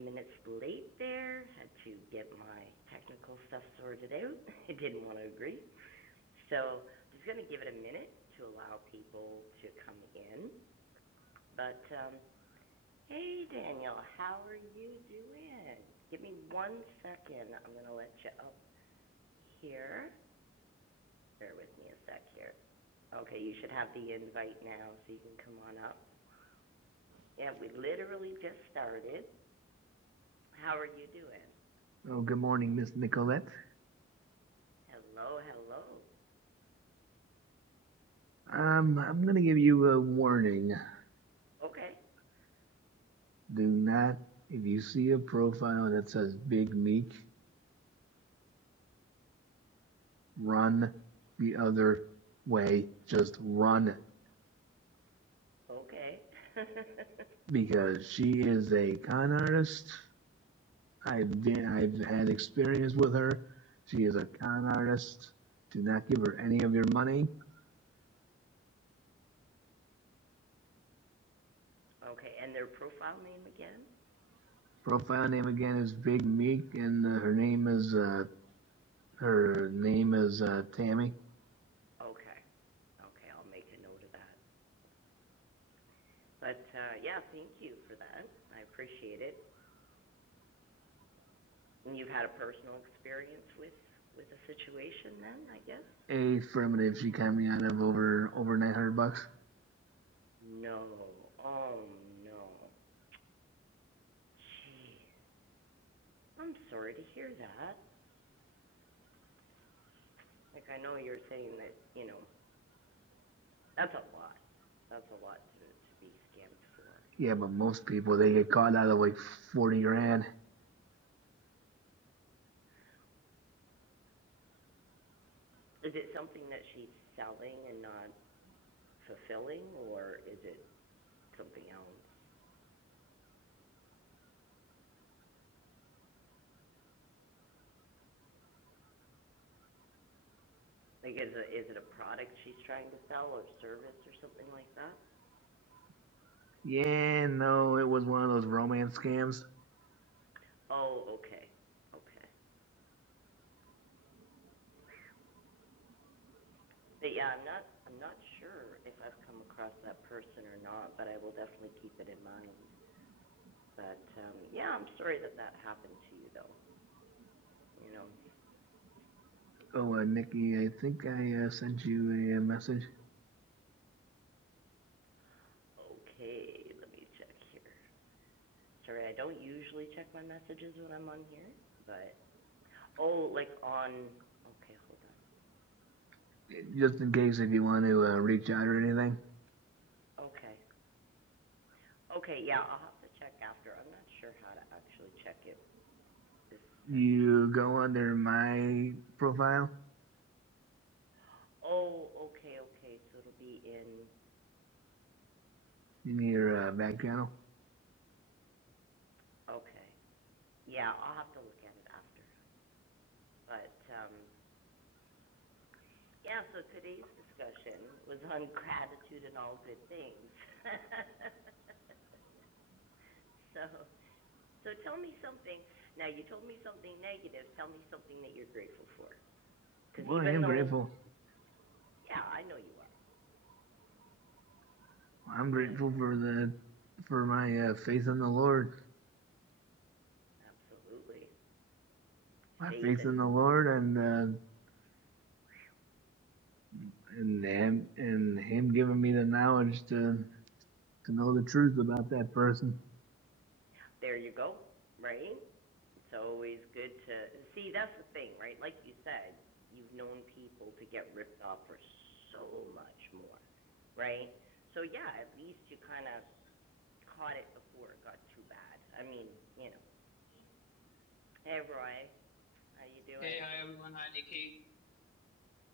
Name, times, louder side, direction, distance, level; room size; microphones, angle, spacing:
voice 1, 0.0-10.5 11.5-12.2 12.5-12.6 13.1-18.5 19.6-20.2 21.4-22.5 23.1-26.0 26.3-26.6 27.4-29.2 30.5-31.5 34.9-36.0 41.6-42.0 55.7-57.3 72.0-73.9 82.0-82.4 83.0-84.3 86.4-89.8 91.8-93.7 94.1-95.8 100.4-102.7 104.4-105.1 106.4-107.8 110.5-112.3 113.8-114.3 114.9-115.7 116.0-117.0 122.7-123.0 125.8-126.9 127.1-128.1 129.0-130.6 131.3-132.0 141.0-144.9 150.3-151.5 151.9-152.3 154.9-155.1 157.0-161.7 162.0-162.7 163.8-166.5 167.8-168.2 175.2-176.7 177.1-177.9 178.8-181.5 181.9-182.1 182.6-184.2 184.4-185.2 190.2-190.6 191.7-195.5 196.5-196.6 196.9-197.0 201.2-204.1 209.5-209.9 210.7-212.4 213.5-214.3 215.9-216.0 216.2-221.4 223.0-223.2 223.5-224.1 224.6-229.2 229.9-230.7 232.0-232.9 235.5-236.0 240.4-241.3 242.6-243.2 245.5-245.7 253.7-254.6 255.0-255.4 256.1-259.4 259.7-263.4 264.0-264.3 264.7-266.2 267.1-267.5 267.7-269.8 271.4-272.1 272.7-273.4, right 3 dB, 60° right, 0.8 m, -44 dB
voice 2, 32.0-33.6 38.5-41.0 43.5-44.2 44.5-47.2 50.4-50.9 51.4-52.0 52.5-54.0 57.5-60.0 61.0-63.4 63.9-65.2 65.7-67.3 74.9-78.3 79.2-81.1 96.1-99.3 117.2-120.3 146.6-149.4 169.7-172.9 186.5-189.2 196.9-199.7 206.0-207.3 230.0-230.9 235.3-236.5 237.1-238.7 242.6-244.4 246.7-250.3 251.0-252.8, right 5 dB, 75° right, 0.4 m, -30 dB
voice 3, 273.2-274.5, left 5 dB, 45° left, 1.4 m, -44 dB
18.0 x 8.6 x 5.6 m
head